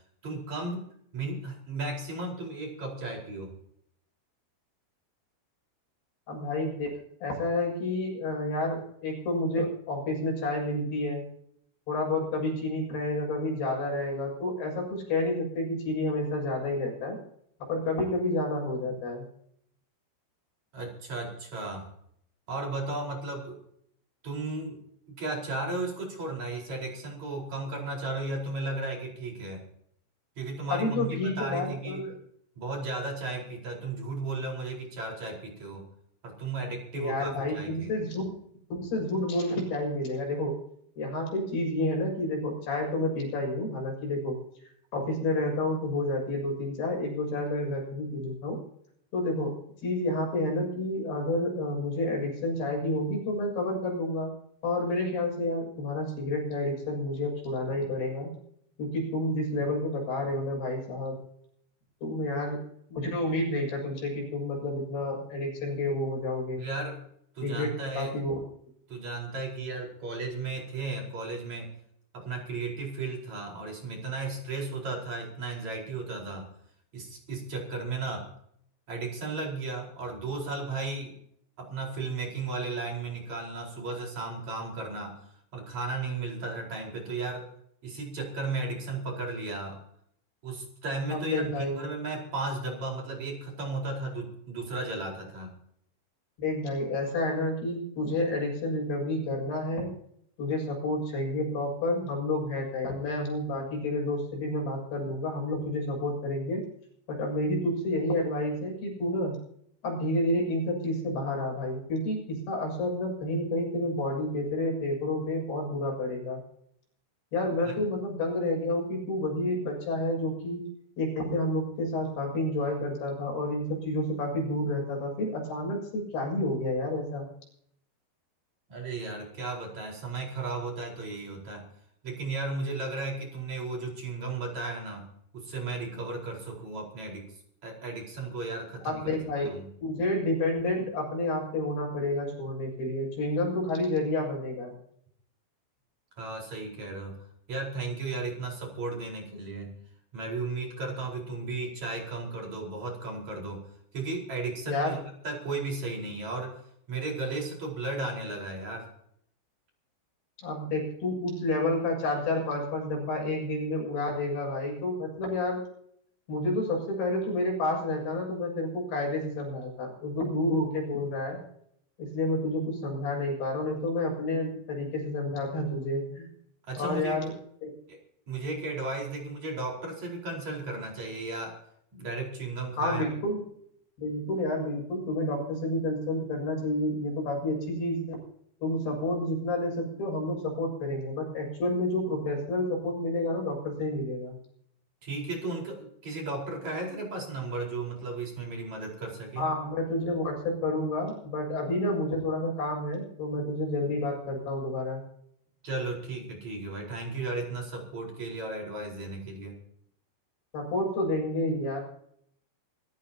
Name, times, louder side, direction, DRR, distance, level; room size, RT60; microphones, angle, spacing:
voice 1, 0.2-0.9 1.1-3.5 20.7-21.9 22.5-23.6 24.2-24.8 25.1-29.6 30.4-32.1 32.6-35.9 36.2-37.9 66.6-67.0 67.4-68.1 68.9-71.7 72.1-76.5 76.9-78.2 78.9-81.1 81.6-85.2 85.5-87.5 87.8-89.8 90.4-95.5 117.7-117.8 128.7-131.7 132.0-135.1 135.3-137.3 137.6-139.1 139.5-139.7 146.2-149.8 150.1-155.0 155.2-156.6 156.9-158.9 176.7-177.2 177.9-178.0 178.3-181.5 181.9-183.1 195.0-199.5 205.6-209.6, right 3 dB, 40° right, -1 dB, 5.8 m, -35 dB
voice 2, 6.3-6.9 7.2-11.2 11.9-17.2 17.7-19.3 30.7-32.1 36.9-38.3 38.7-40.6 41.0-44.4 44.9-48.6 49.1-49.5 49.8-54.3 54.6-58.3 58.8-61.2 62.0-62.6 62.9-66.6 67.4-67.7 68.0-68.4 91.1-91.8 96.4-99.9 100.4-106.6 107.1-109.3 109.8-116.4 117.3-120.6 121.0-127.3 138.9-139.5 139.8-144.7 154.7-154.9 160.4-165.6 166.3-171.4 172.0-176.3 176.7-177.3 177.6-177.7 182.8-183.4 184.0-188.2 188.6-194.4 199.4-205.0 210.5-211.8, left 1 dB, 70° left, -1 dB, 9.0 m, -30 dB
26.0 x 13.5 x 2.9 m, 0.68 s
omnidirectional pair, 4.9 m